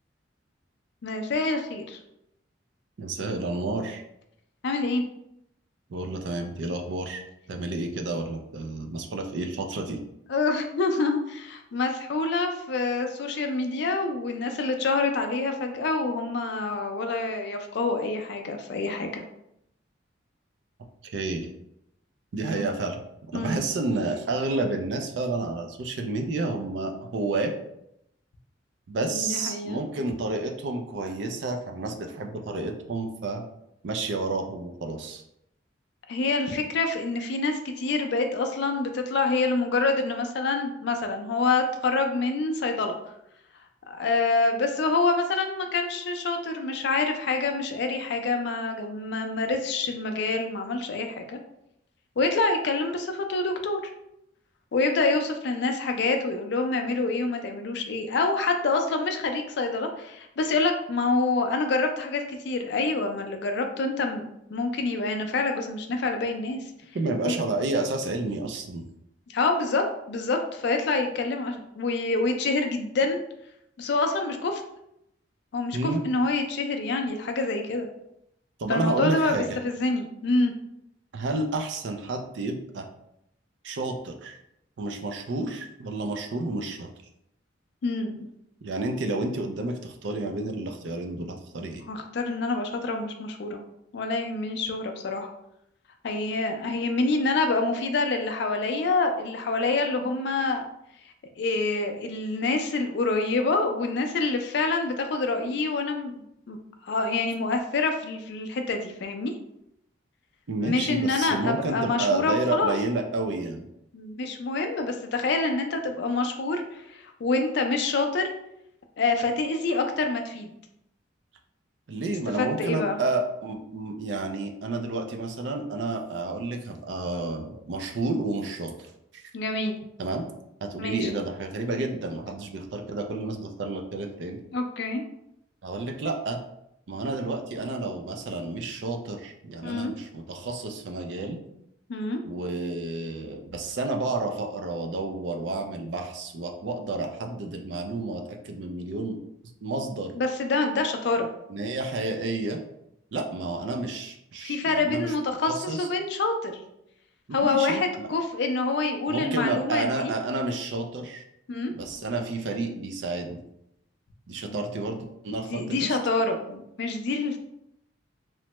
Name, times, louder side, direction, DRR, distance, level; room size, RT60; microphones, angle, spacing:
voice 1, 1.0-2.0 4.6-5.0 10.3-19.2 22.3-22.6 23.3-23.7 29.1-29.8 36.1-43.0 43.9-51.4 52.2-53.8 54.7-66.6 67.2-67.3 69.3-73.2 73.8-74.6 75.5-77.9 78.7-80.5 87.8-88.3 91.9-93.6 93.9-95.3 96.0-100.7 101.4-106.6 106.8-109.3 110.6-112.7 113.9-118.3 119.0-120.5 122.4-123.0 129.3-129.8 130.8-131.1 134.5-135.0 139.6-139.9 141.9-142.2 150.2-151.3 154.4-156.6 157.3-160.1 161.5-161.7 164.4-164.6 165.5-167.4, left 3 dB, 60° left, 5 dB, 0.4 m, -27 dB
voice 2, 3.0-4.0 5.9-7.2 7.5-10.0 21.1-21.5 22.3-23.0 23.3-27.5 28.9-33.4 33.8-35.2 66.9-68.9 75.7-76.0 78.6-79.5 81.1-82.9 83.6-84.4 84.8-86.9 88.6-91.8 110.5-113.7 121.9-128.7 129.1-129.2 130.0-130.2 130.6-134.4 135.6-136.4 136.9-141.4 142.2-149.2 149.6-150.1 151.5-152.6 153.1-155.1 155.5-155.9 157.3-158.1 159.1-161.2 161.7-163.4 164.3-166.0, right 2 dB, 65° right, 4 dB, 0.4 m, -30 dB
3.1 x 2.1 x 2.9 m, 0.79 s
head